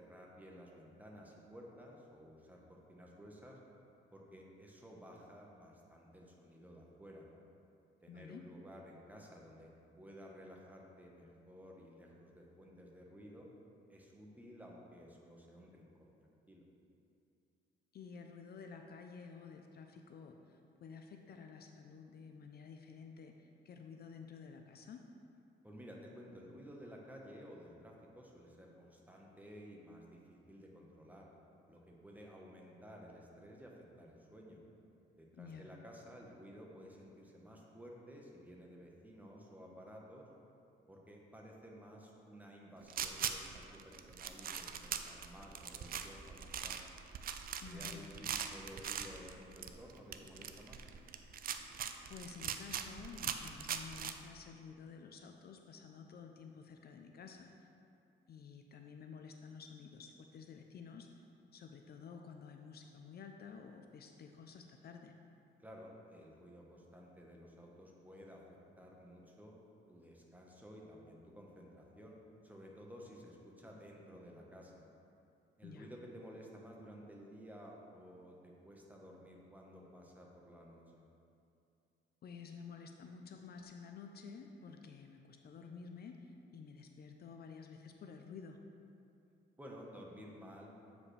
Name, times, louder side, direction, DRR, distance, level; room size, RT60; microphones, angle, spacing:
voice 1, 0.0-3.6 4.1-7.3 8.0-9.7 10.0-13.5 13.9-16.6 25.6-31.3 31.7-34.6 35.2-40.3 40.9-46.8 47.6-50.8 65.6-69.5 69.9-72.2 72.4-74.9 75.6-81.1 89.6-90.7, equal, 10° right, -1 dB, 1.1 m, -54 dB
voice 2, 8.1-8.4 17.9-25.0 35.3-35.7 47.6-48.1 52.1-57.5 58.3-61.1 61.5-65.1 75.6-75.9 82.2-88.6, left 5 dB, 55° left, 4 dB, 0.5 m, -52 dB
sound 1, 42.9-54.1, right 8 dB, 50° right, 0.4 m, -41 dB
8.4 x 5.0 x 3.3 m, 2.6 s
cardioid pair, 90°, 20 cm